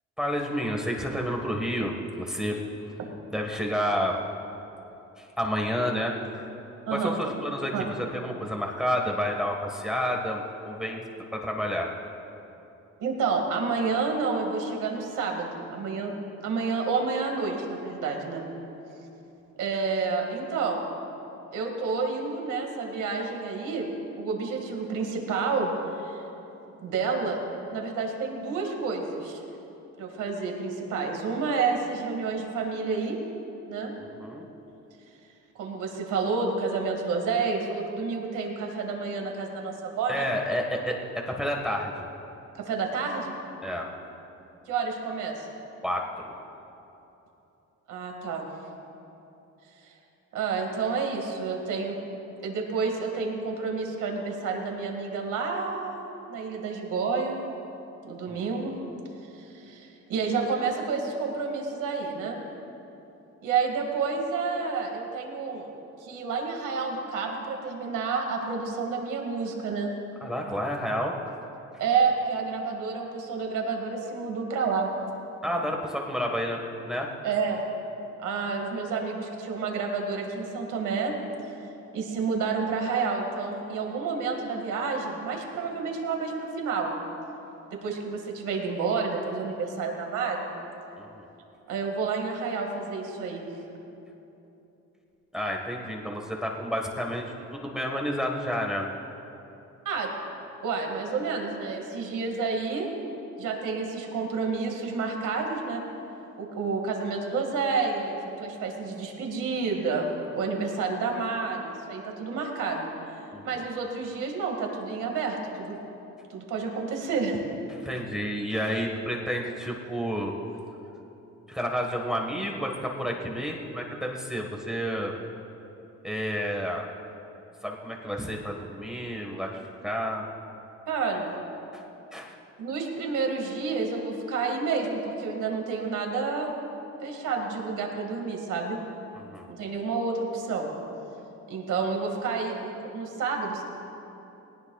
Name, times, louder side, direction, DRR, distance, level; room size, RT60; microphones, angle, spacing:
voice 1, 0.2-2.6 3.3-4.2 5.2-6.1 6.9-11.9 34.0-34.4 40.1-42.1 43.6-43.9 45.8-46.3 58.3-58.4 70.2-71.1 75.4-76.6 76.9-77.1 91.0-91.3 95.3-98.9 113.3-113.6 117.7-120.3 121.5-125.1 126.0-126.8 127.6-130.3 131.7-131.8 132.1-132.3 139.1-139.5, equal, ahead, 0 dB, 1.6 m, -30 dB
voice 2, 6.9-7.2 7.7-7.9 13.0-16.1 16.4-18.4 19.6-20.8 21.5-23.9 24.2-25.7 26.0-26.2 26.8-27.4 27.7-29.4 30.0-33.2 33.7-33.9 35.6-40.3 42.5-43.4 44.7-45.5 47.9-48.5 50.3-52.0 52.4-57.4 58.0-58.7 59.3-62.4 63.4-65.7 66.0-69.9 71.8-74.9 77.2-77.6 78.2-81.1 81.9-86.9 87.7-90.5 91.7-93.5 99.9-100.1 100.6-102.9 103.4-105.8 106.4-110.1 110.3-112.9 113.4-115.8 116.3-117.4 130.9-131.3 132.6-136.5 137.0-138.8 139.5-140.7 141.5-143.6, right 4 dB, 80° right, 2 dB, 2.1 m, -29 dB
19.0 x 18.0 x 2.4 m, 3.0 s
cardioid pair, 90°, 30 cm